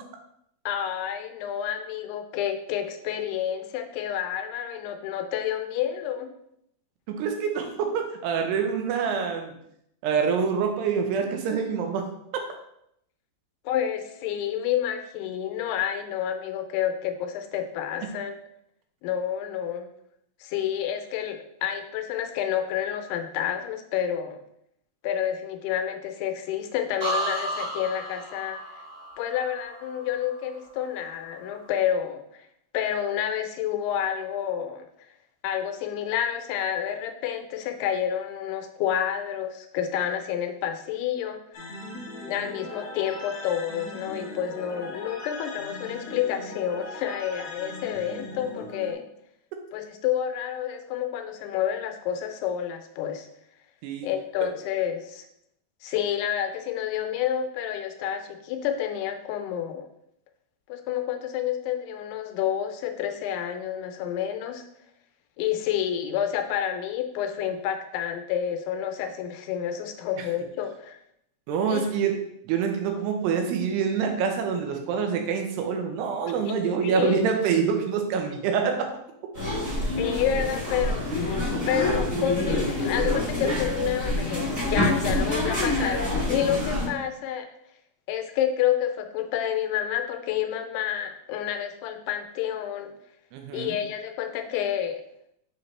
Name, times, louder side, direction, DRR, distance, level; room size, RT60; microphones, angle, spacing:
voice 1, 0.7-6.3 13.7-18.4 19.0-19.9 20.4-24.4 25.0-28.6 29.2-32.5 32.7-34.9 35.4-41.4 42.3-49.1 49.7-53.3 54.0-55.3 55.8-59.9 60.7-64.6 65.4-71.0 71.7-71.9 76.5-76.6 76.8-77.2 80.0-87.5 88.1-92.9 93.5-95.0, left 9 dB, 85° left, 6 dB, 2.6 m, -29 dB
voice 2, 7.2-9.6 10.0-12.0 53.8-54.1 70.2-70.3 71.5-72.2 72.5-78.9 93.3-93.8, right 6 dB, 85° right, 4 dB, 2.9 m, -26 dB
sound 1, 27.0-30.8 31.2-31.7, right 2 dB, 40° right, 2.5 m, -34 dB
sound 2, 41.5-48.9, left 2 dB, 55° left, 1.6 m, -39 dB
sound 3, 79.3-86.9, left 1 dB, 20° right, 1.4 m, -26 dB
6.5 x 4.9 x 3.2 m, 0.74 s
omnidirectional pair, 4.7 m